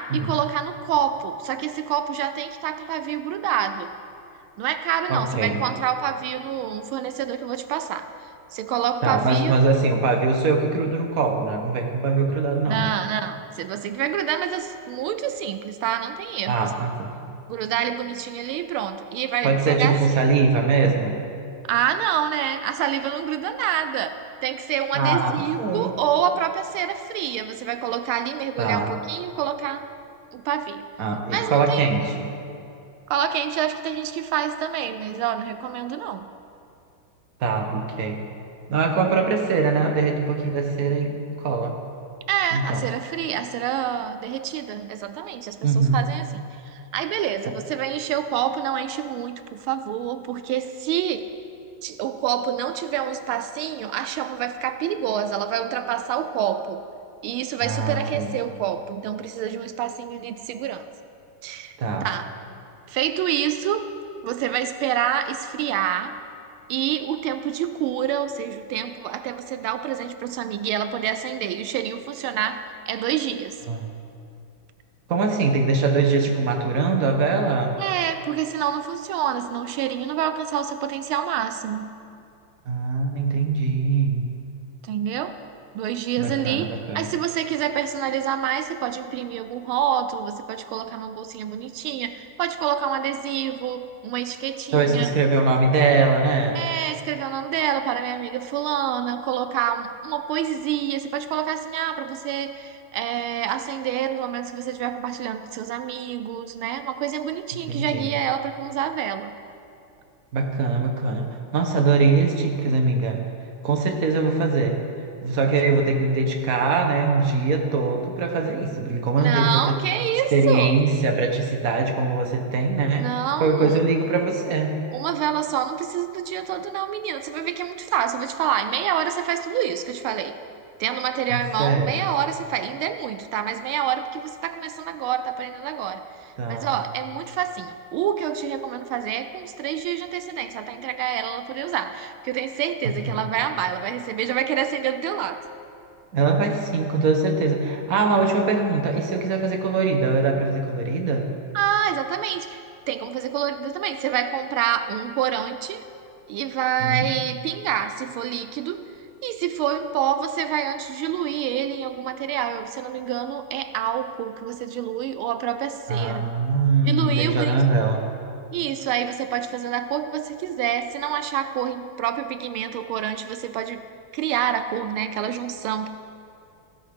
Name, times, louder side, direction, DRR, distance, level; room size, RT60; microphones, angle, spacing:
voice 1, 0.0-3.9 4.6-8.1 8.5-9.6 12.7-16.7 17.5-20.2 21.7-29.9 30.3-30.9 31.3-31.9 33.1-36.3 42.3-46.3 46.7-51.3 51.8-56.8 57.2-60.9 61.4-62.3 62.9-63.9 64.2-66.2 66.7-73.6 77.8-81.9 84.9-85.4 85.7-95.1 96.5-109.3 119.2-120.8 123.0-123.8 124.9-130.4 130.8-145.4 151.5-152.6 152.9-155.8 156.3-158.9 159.2-166.2 166.8-167.6 168.5-173.9 174.1-175.9, right 10 dB, 90° right, 11 dB, 1.4 m, -27 dB
voice 2, 5.1-5.6 9.0-12.9 16.5-17.1 19.4-21.2 24.9-25.9 28.6-28.9 31.0-32.3 37.4-38.2 38.7-41.8 42.5-42.8 45.6-46.0 47.4-47.5 57.6-58.3 61.8-62.1 73.7-73.9 75.1-77.8 82.7-84.3 86.2-87.1 94.7-96.6 107.7-108.1 110.3-113.2 113.6-114.8 115.2-119.8 120.3-123.1 123.4-124.8 131.3-132.0 136.4-136.7 143.1-143.3 146.1-151.3 156.8-157.1 165.9-168.0, right 4 dB, 50° right, 3 dB, 1.3 m, -22 dB
15.5 x 12.5 x 3.5 m, 2.6 s
omnidirectional pair, 2.3 m